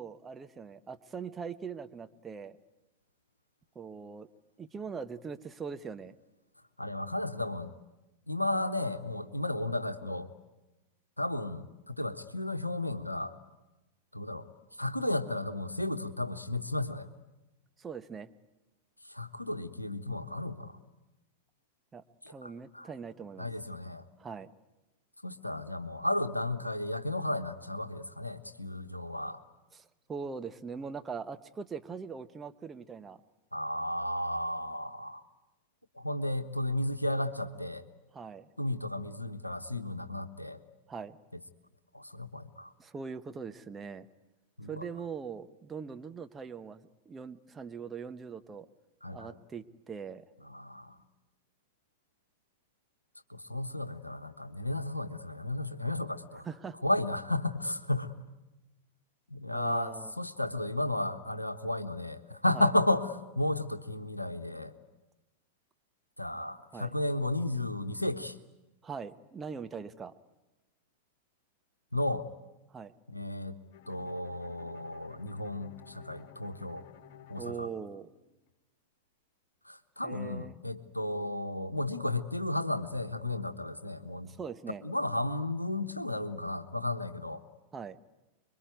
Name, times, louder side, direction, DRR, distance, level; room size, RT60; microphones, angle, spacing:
voice 1, 0.0-2.6 3.7-4.3 4.6-6.2 17.8-18.3 21.9-23.5 24.2-24.5 29.7-33.2 38.1-38.5 40.9-41.2 42.8-44.1 44.7-48.7 49.1-50.2 56.4-56.8 59.5-60.1 62.5-62.7 66.7-66.9 68.8-70.1 72.7-72.9 77.4-78.1 80.0-80.6 84.2-84.8 87.7-88.0, right 6 dB, 15° right, 9 dB, 1.1 m, -41 dB
voice 2, 6.8-7.7 8.3-10.3 11.2-13.3 14.1-14.5 14.8-17.1 19.0-20.8 22.2-22.9 23.4-24.0 25.2-29.4 33.5-35.2 35.9-37.8 38.6-40.6 41.9-42.7 44.6-44.9 49.0-49.4 50.4-51.0 53.3-56.5 56.8-58.1 59.3-64.7 66.2-68.4 71.9-72.3 73.1-73.6 73.9-76.9 77.3-77.7 79.6-84.4 84.8-87.4, left 1 dB, 90° left, 10 dB, 1.1 m, -33 dB
Bowed string instrument, 73.7-78.5, left 9 dB, 45° left, 2.9 m, -54 dB
26.0 x 23.0 x 9.3 m, 1.0 s
figure-of-eight pair, 90°, 0 cm